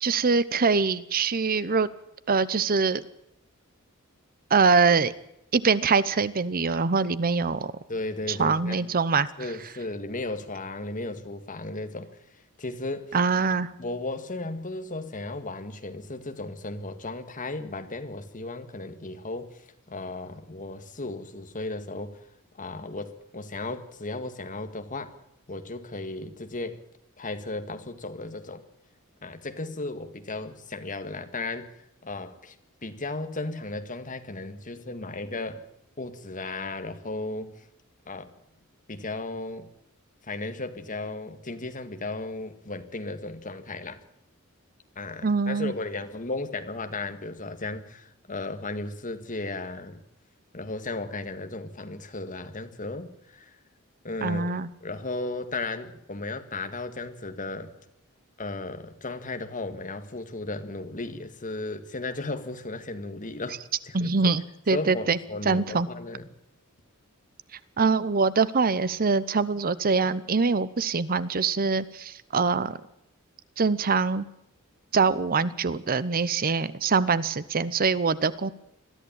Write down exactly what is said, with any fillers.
就是可以去 road，呃，就是呃一边开车一边旅游，然后里面有对对对，床那种嘛。是是，里面有床，里面有厨房这种。其实啊，我我虽然不是说想要完全是这种生活状态，but then 我希望可能以后，呃，我四五十岁的时候，啊、我我想要只要我想要的话，我就可以直接开车到处走的这种，啊，这个是我比较想要的啦。当然，呃，比比较正常的状态可能就是买一个屋子啊，然后呃比较 financial 比较经济上比较稳定的这种状态啦。啊，但是如嗯果你讲说梦想的话，当然比如说好像呃环游世界啊，然后像我刚才讲的这种房车啊这样子哦。嗯，啊，然后当然我们要达到这样子的呃状态的话，我们要付出的努力也是现在就要付出那些努力了，这样子。嗯，对所以 对 for 对，for 你赞同。的话呢，嗯，我的话也是差不多这样，因为我不喜欢就是呃正常朝五晚九的那些上班时间，所以我的工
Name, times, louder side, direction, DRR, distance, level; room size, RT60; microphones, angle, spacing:
voice 1, 0.0-1.9 2.3-3.0 4.5-5.1 5.5-7.7 8.3-9.3 13.1-13.7 45.2-45.7 54.2-54.7 63.9-65.2 65.5-65.9 67.8-72.8 73.6-74.3 74.9-78.5, right 4 dB, 45° right, 16 dB, 0.8 m, -24 dB
voice 2, 7.9-8.8 9.4-12.2 12.6-13.2 13.8-22.2 22.6-25.1 25.5-26.8 27.2-28.6 29.2-31.7 32.0-32.6 32.8-35.7 36.0-37.5 38.1-38.3 38.9-39.7 40.2-44.0 45.0-50.0 50.5-53.5 54.0-57.7 58.4-63.6 63.9-64.3 64.7-66.3, left 2 dB, 40° left, 8 dB, 1.9 m, -35 dB
21.5 x 14.0 x 8.8 m, 0.82 s
head